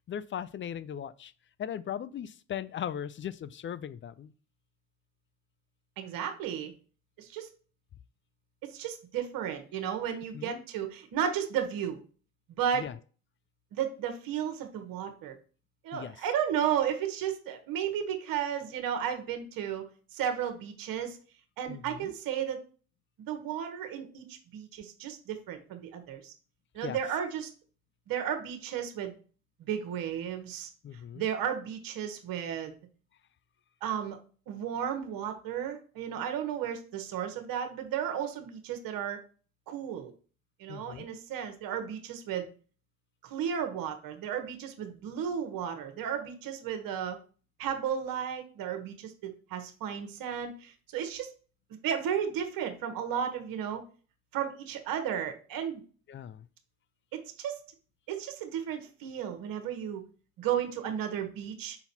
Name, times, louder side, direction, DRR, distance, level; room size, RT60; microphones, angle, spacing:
voice 1, 0.1-1.3 1.6-4.3 10.3-10.6 12.7-12.9 15.9-16.2 21.7-22.1 26.8-27.0 30.8-31.3 40.7-41.1 56.1-56.5, left 9 dB, 35° left, 16 dB, 0.5 m, -38 dB
voice 2, 6.0-6.7 7.2-7.5 8.6-12.0 12.5-12.8 13.7-15.4 15.8-21.2 21.6-22.6 23.3-26.3 26.7-27.5 28.1-29.1 29.7-30.7 31.1-32.7 33.8-34.2 34.5-39.2 39.7-40.1 40.6-42.5 43.3-47.2 47.6-51.3 51.8-53.8 54.3-55.8 57.1-57.6 58.1-60.0 60.4-61.8, right 9 dB, 65° right, 6 dB, 1.2 m, -33 dB
5.7 x 3.9 x 4.4 m, 0.39 s
hypercardioid pair, 50°, 37 cm